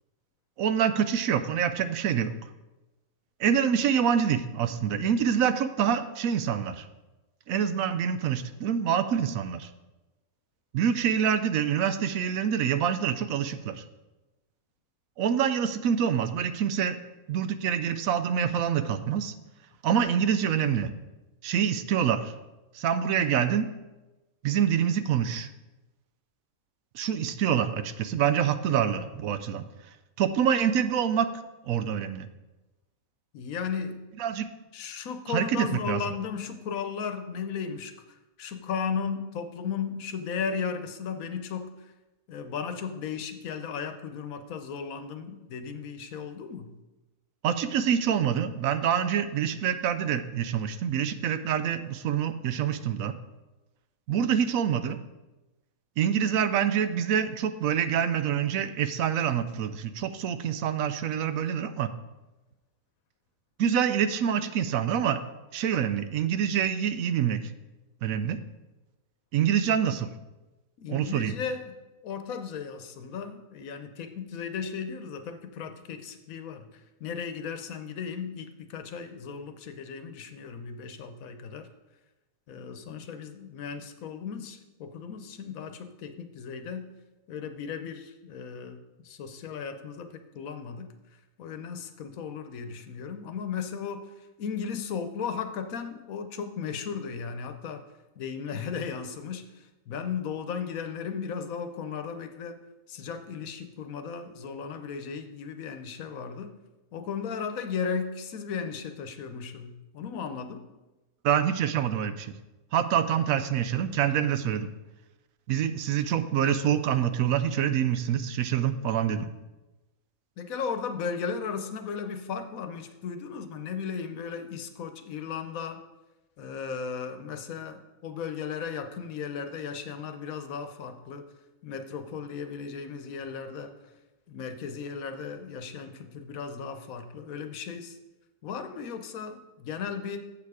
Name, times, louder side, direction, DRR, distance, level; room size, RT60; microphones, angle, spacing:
voice 1, 0.6-2.3 3.4-6.8 7.5-9.7 10.7-13.8 15.2-17.0 17.3-19.3 19.8-20.9 21.4-22.3 22.7-23.7 24.4-25.5 26.9-29.6 30.2-31.3 31.7-32.3 34.2-34.5 35.3-36.0 47.4-53.1 54.1-55.0 56.0-61.9 63.6-65.2 65.5-67.4 68.0-68.4 69.3-70.1 70.9-71.4 111.2-112.3 112.7-114.7 115.5-119.3, right 8 dB, 75° right, 11 dB, 1.0 m, -26 dB
voice 2, 33.3-34.0 34.7-37.9 38.4-41.7 42.3-46.7 70.8-71.7 72.0-81.7 82.5-86.9 87.3-88.8 89.0-90.9 91.4-94.1 94.4-97.9 98.2-102.6 102.9-106.5 106.9-110.7 120.4-125.8 126.4-131.3 131.6-133.7 134.3-138.0 138.4-140.2, left 6 dB, 75° left, 8 dB, 1.2 m, -35 dB
7.5 x 6.8 x 4.8 m, 1.1 s
omnidirectional pair, 1.5 m